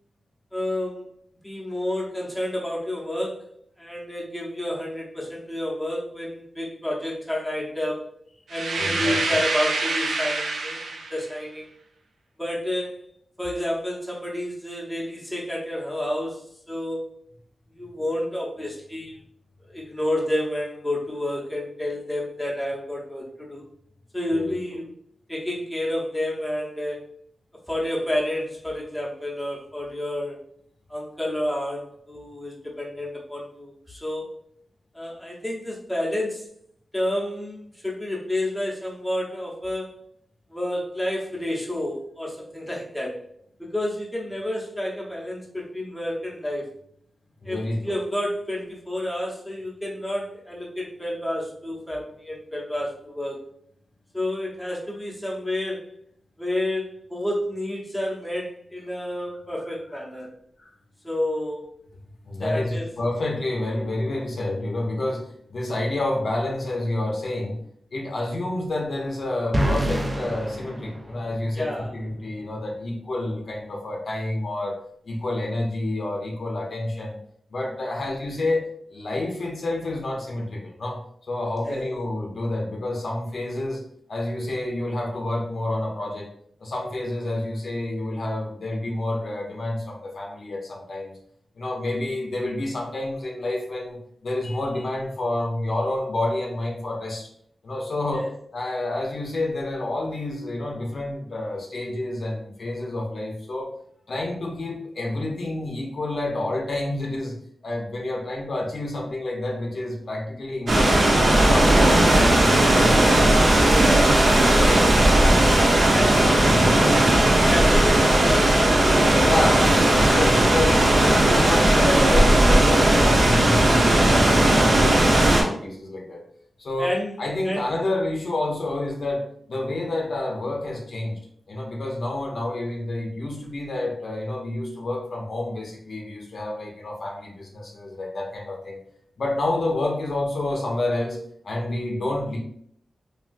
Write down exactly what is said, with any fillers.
um, be more concerned about your work and uh, give your one hundred percent to your work when big projects are lined up and N D As are about to be signed, the signing. But uh, for example, somebody is uh, really sick at your house, so you won't obviously ignore them and go to work and tell them that I have got work to do. So you'll be taking care of them and uh, for your parents, for example, or for your uncle or aunt who is dependent upon you. So uh, I think this balance term should be replaced by somewhat of a work life ratio or something like that, because you can never strike a balance between work and life. If Very you true. have got twenty-four hours, so you cannot allocate twelve hours to family and twelve hours to work. So it has to be somewhere where both needs are met in a perfect manner. So That that is is, perfectly well, very well said, you know, because this idea of balance, as you are saying, it assumes that there is a perfect uh, symmetry, you know, as you said, yeah, fifty-fifty. You know, that equal kind of a time or equal energy or equal attention. But uh, as you say, life itself is not symmetrical, no? So how can yes, you do that? Because some phases, as you say, you will have to work more on a project. Some phases, as you say, you will have, there will be more uh, demands from the family at some times. You know, maybe there will be sometimes in life when there is more demand from your own body and mind for rest, you know. yes, So uh, as you say, there are all these, you know, different uh, stages and phases of life. So trying to keep everything equal at all times, it is uh, when you're trying to achieve something like that, which is practically impossible, you know, uh, yeah, yes, because it is not uh, possible to keep everything equal in uh, pieces like that. So and I think and another issue also is that the way that our work has changed. You know, because now now even the, it used to be that uh, you know, we used to work from home. Basically, we used to have, like, you know, family businesses, like that kind of thing. But now the work is also somewhere else, and we don't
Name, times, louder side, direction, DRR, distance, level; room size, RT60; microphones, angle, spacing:
voice 1, 0.5-1.0 1.4-3.5 3.8-8.1 8.5-10.8 11.1-11.7 12.4-13.0 13.4-17.1 17.7-19.2 19.6-23.6 24.1-24.9 25.3-27.1 27.7-30.4 30.9-34.4 34.9-36.4 36.9-39.9 40.5-43.2 43.6-46.7 47.4-53.4 54.1-55.9 56.4-60.3 61.0-61.7 62.4-62.9 71.5-71.9 81.6-81.8 98.1-98.3 111.7-111.9 113.7-114.0 115.9-116.3 117.5-119.2 126.8-127.1 127.4-127.7, left 1 dB, 5° left, -4 dB, 0.7 m, -30 dB
sound 1, 8.5-11.3, right 3 dB, 85° right, 0.4 m, -26 dB
voice 2, 8.8-9.4 24.3-24.6 47.4-47.9 60.2-60.3 60.6-60.7 62.2-67.6 67.9-74.8 75.1-77.2 77.5-81.0 81.3-83.8 84.1-86.3 86.6-91.1 91.6-97.3 97.6-103.7 104.1-107.3 107.6-111.2 111.4-114.0 114.5-116.2 116.4-117.1 119.2-126.2 126.6-131.2 131.5-138.8 139.2-141.2 141.4-142.4, left 2 dB, 55° left, -1 dB, 0.6 m, -29 dB
sound 2, 69.5-71.7, equal, 25° right, 0.3 m, -27 dB
sound 3, 110.7-125.4, right 1 dB, 50° right, 0.7 m, -17 dB
3.4 x 2.4 x 2.5 m, 0.68 s
wide cardioid pair, 135°, 0 cm